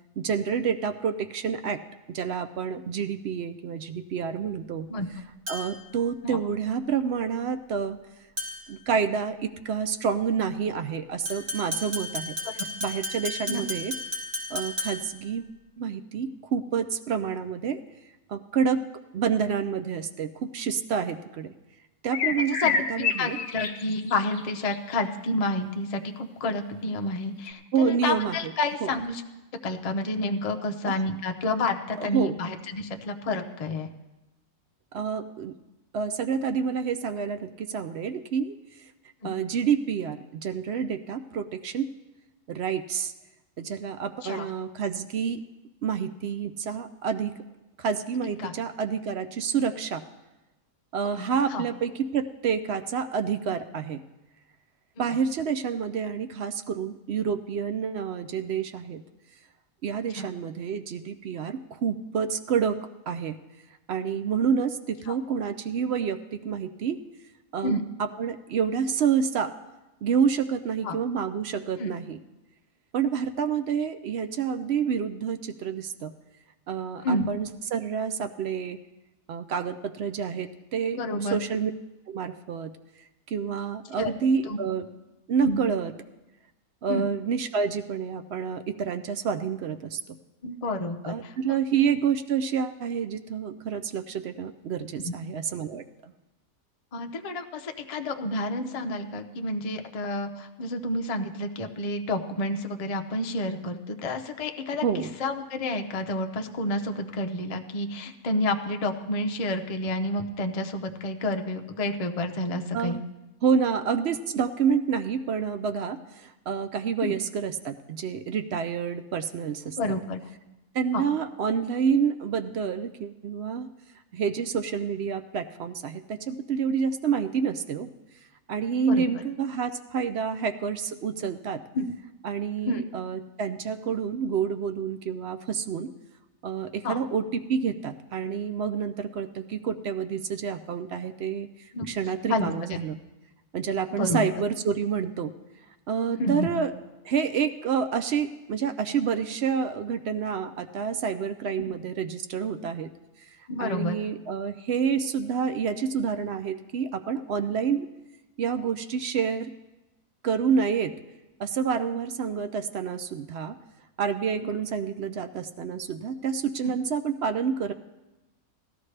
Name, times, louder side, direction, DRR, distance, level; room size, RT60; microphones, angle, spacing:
voice 1, 0.2-1.8 2.1-4.9 5.5-8.0 8.7-12.4 12.8-13.9 14.5-15.5 15.8-17.8 18.3-18.8 19.1-21.5 22.0-23.4 27.7-28.5 28.8-28.9 30.8-30.9 32.0-32.4 34.9-35.6 35.9-38.5 39.2-41.9 42.5-43.1 43.6-45.4 45.8-47.3 47.8-50.0 50.9-54.0 55.0-59.0 59.8-62.8 63.1-63.3 63.9-67.0 67.5-69.5 70.0-72.2 72.9-76.1 76.7-78.8 79.3-81.0 81.3-81.7 82.1-82.7 83.3-84.9 85.3-85.9 86.8-90.2 91.0-96.1 104.8-105.1 112.7-113.0 113.4-120.0 120.7-123.7 124.1-127.9 128.5-131.6 132.2-135.9 136.4-141.5 141.9-143.0 143.5-145.3 145.9-146.7 147.0-152.9 153.6-157.9 158.4-159.5 160.2-160.9 161.4-163.6 164.0-167.7, right 6 dB, 65° right, 8 dB, 0.6 m, -28 dB
sound 1, 5.5-5.9 8.4-8.8 11.3-15.2, left 1 dB, 25° right, 2.3 m, -34 dB
sound 2, 22.1-25.0 27.5-27.6, left 5 dB, 55° left, 1.1 m, -28 dB
voice 2, 23.0-29.2 29.6-33.9 39.2-39.3 44.2-44.5 48.4-48.5 51.2-51.6 60.2-60.3 65.1-65.2 67.6-67.8 70.8-71.0 71.8-71.9 77.0-77.3 80.9-81.4 84.0-84.1 84.5-84.6 85.4-85.6 86.9-87.1 90.4-91.6 95.0-95.1 96.9-113.0 117.0-117.1 119.8-120.2 120.9-121.0 128.9-129.1 131.7-132.0 132.7-132.8 136.8-137.0 141.7-141.9 142.3-142.8 143.9-144.3 146.2-146.5 153.5-154.0 164.4-164.5 166.6-166.7, left 2 dB, 40° left, 5 dB, 0.5 m, -29 dB
17.0 x 13.0 x 3.3 m, 1.0 s
omnidirectional pair, 1.6 m